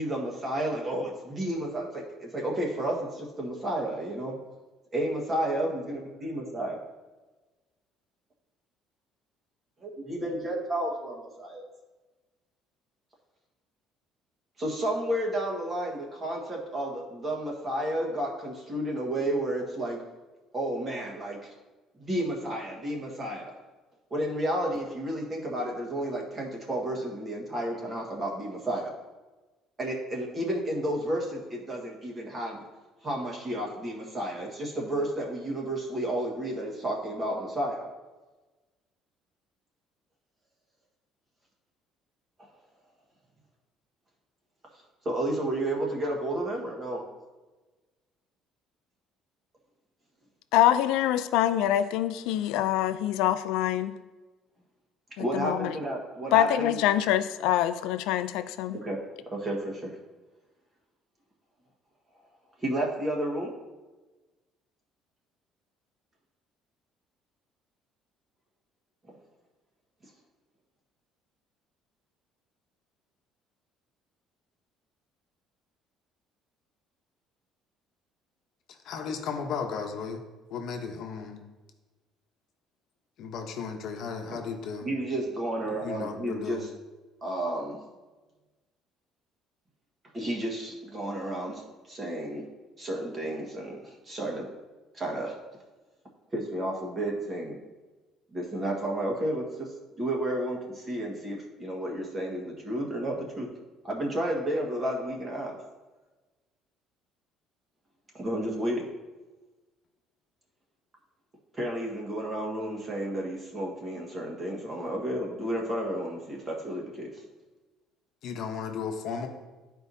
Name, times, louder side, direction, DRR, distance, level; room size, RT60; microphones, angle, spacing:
voice 1, 0.0-4.4 4.9-6.8 9.8-11.7 14.6-20.0 20.5-21.5 22.0-23.5 24.1-28.9 29.8-32.6 33.0-37.9 45.0-47.0 55.2-56.8 58.7-59.0 59.3-60.0 62.6-63.6 84.8-86.7 87.2-87.8 90.1-91.6 91.9-92.5 92.8-94.5 94.9-95.3 96.3-97.6 98.3-99.7 100.0-103.5 103.8-105.6 108.1-108.9 111.5-117.2, right 1 dB, 25° right, -1 dB, 1.5 m, -31 dB
voice 2, 50.5-54.0 55.2-55.8 56.3-58.8, left 12 dB, 90° left, 11 dB, 0.3 m, -25 dB
voice 3, 78.8-80.2 80.5-81.4 83.2-84.9 85.8-86.6 118.2-119.3, left 5 dB, 60° left, 4 dB, 0.9 m, -35 dB
12.5 x 4.5 x 2.7 m, 1.2 s
cardioid pair, 150°, 0 cm